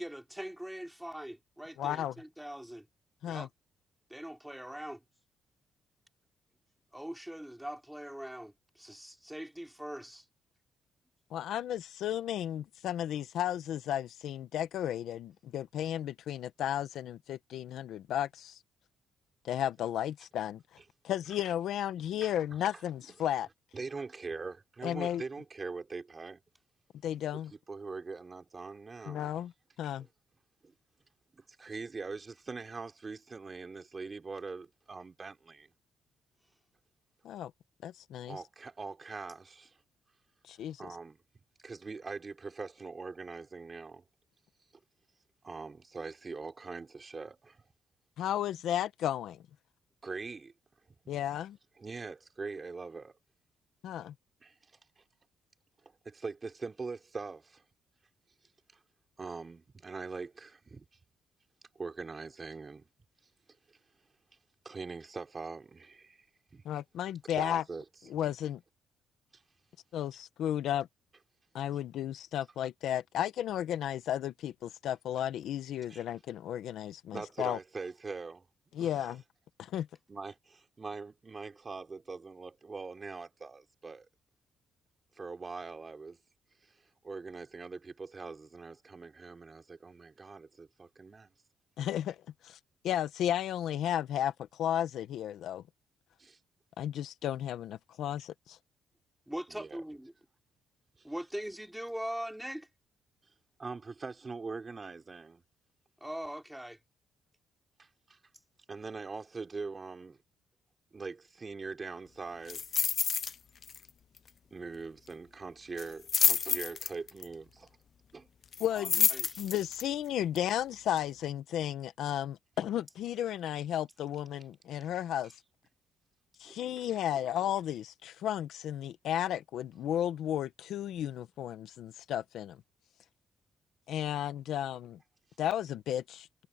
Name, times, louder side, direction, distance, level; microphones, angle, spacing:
voice 1, 0.0-2.9 3.2-3.5 4.1-5.0 6.9-10.2 99.3-100.1 101.0-102.7 106.0-106.8 118.7-119.5, right 1 dB, 5° right, 4.6 m, -41 dB
voice 2, 1.8-2.1 3.2-3.5 11.3-18.6 19.4-20.6 21.0-23.5 24.8-25.2 27.0-27.5 29.1-29.5 29.8-30.1 37.2-37.5 37.8-38.4 40.5-40.8 48.2-49.4 51.1-51.6 53.8-54.1 66.6-67.6 68.1-68.6 69.9-70.9 71.5-77.6 78.7-79.2 79.6-79.9 91.8-92.2 92.4-92.6 92.8-95.6 96.8-98.6 118.6-119.1 119.4-125.3 126.4-132.6 133.9-135.0 135.4-136.3, left 11 dB, 75° left, 1.3 m, -34 dB
voice 3, 23.7-26.4 27.7-29.3 30.6-30.7 31.3-35.7 38.3-39.8 40.8-41.2 41.6-44.1 45.4-47.6 50.0-50.5 51.8-53.1 54.4-54.6 55.0-55.1 56.0-57.6 59.2-60.9 61.8-62.9 64.6-66.3 66.5-66.6 67.4-67.8 69.3-69.4 75.9-76.0 77.1-78.5 78.8-79.2 80.1-84.1 85.2-86.2 86.6-91.3 96.2-96.4 99.5-99.8 103.6-105.4 107.8-108.2 108.7-110.2 110.9-112.8 114.5-117.8 118.1-118.3 126.4-126.6, right 4 dB, 30° right, 3.9 m, -42 dB
sound 1, 112.5-113.3 113.6-113.9 114.2-114.3 115.8-117.2 118.5-119.8 120.4-120.5, left 7 dB, 50° left, 0.4 m, -28 dB
cardioid pair, 105°, 0 cm